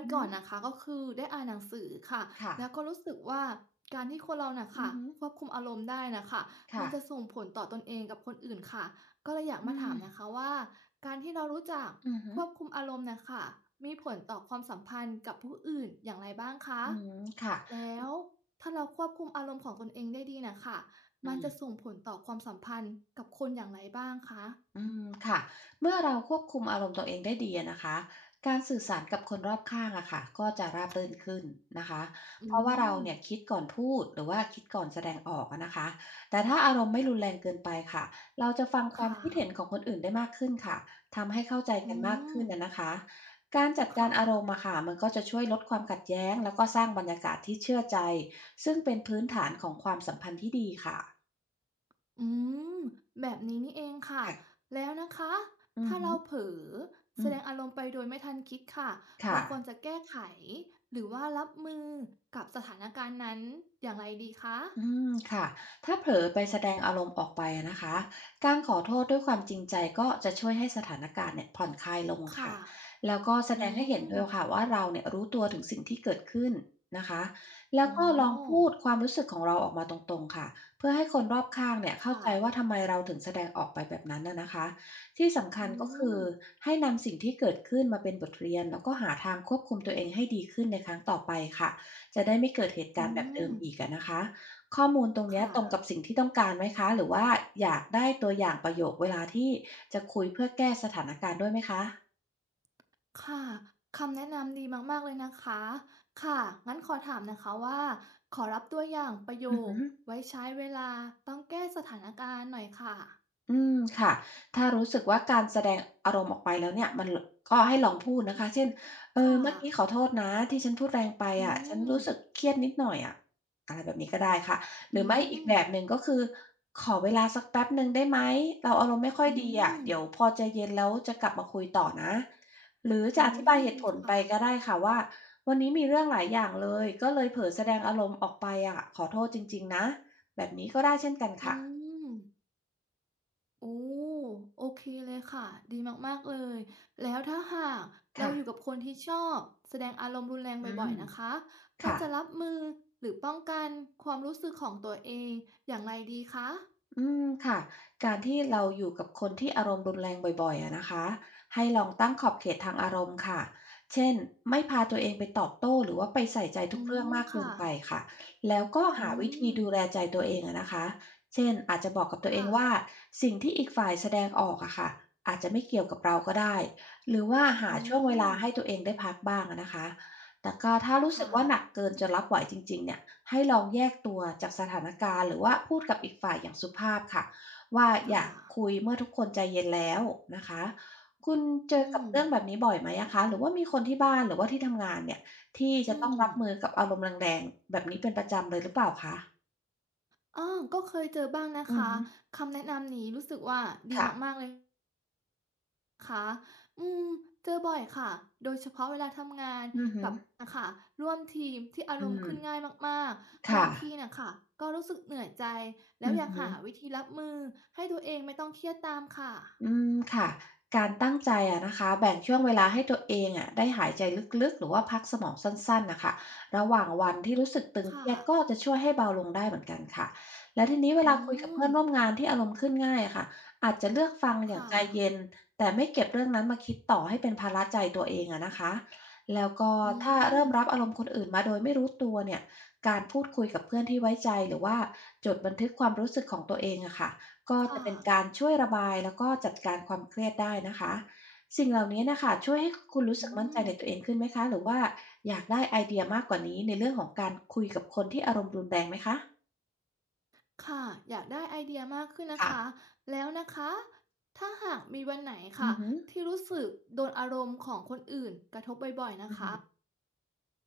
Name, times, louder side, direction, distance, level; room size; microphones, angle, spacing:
voice 1, 0.0-3.6 3.9-12.0 12.3-17.0 17.7-18.3 18.6-24.5 31.1-31.2 32.4-33.1 38.9-39.4 41.8-42.6 43.9-44.4 52.2-55.5 55.8-56.9 57.2-60.6 60.9-64.8 72.3-72.8 73.6-74.3 77.8-78.7 82.0-82.4 85.6-86.3 93.0-93.6 95.3-95.7 103.1-103.6 103.9-109.8 110.1-113.2 119.2-119.6 121.4-122.1 124.9-125.6 129.3-129.9 133.2-134.3 141.4-142.3 143.6-156.7 166.7-167.7 169.0-169.7 172.3-172.7 177.7-178.5 181.1-181.5 188.1-188.5 191.7-192.3 195.9-196.4 200.3-204.6 206.0-210.1 210.4-219.6 227.9-228.2 231.0-231.8 234.5-234.9 239.8-240.5 247.6-248.1 253.2-253.8 260.6-262.7 263.1-263.9 264.3-269.6, right 2 dB, 20° right, 0.8 m, -39 dB
voice 2, 4.8-5.1 6.7-6.9 9.6-10.1 12.1-12.4 16.9-17.8 21.2-21.5 24.7-51.0 54.2-54.3 55.8-56.2 57.2-57.3 59.2-59.5 64.8-76.6 76.9-93.1 93.3-102.0 109.5-109.9 113.5-117.2 117.5-123.1 123.7-126.5 126.7-132.2 132.5-140.0 140.4-141.5 148.2-148.3 150.6-151.1 151.8-152.0 157.0-174.9 175.2-191.9 192.1-199.3 201.7-202.0 203.9-204.1 209.7-210.2 212.0-212.4 213.4-213.8 216.0-216.5 219.6-259.2 262.3-262.5 265.6-266.0 269.4-269.6, left 2 dB, 20° left, 0.7 m, -30 dB
7.1 x 5.6 x 4.4 m
head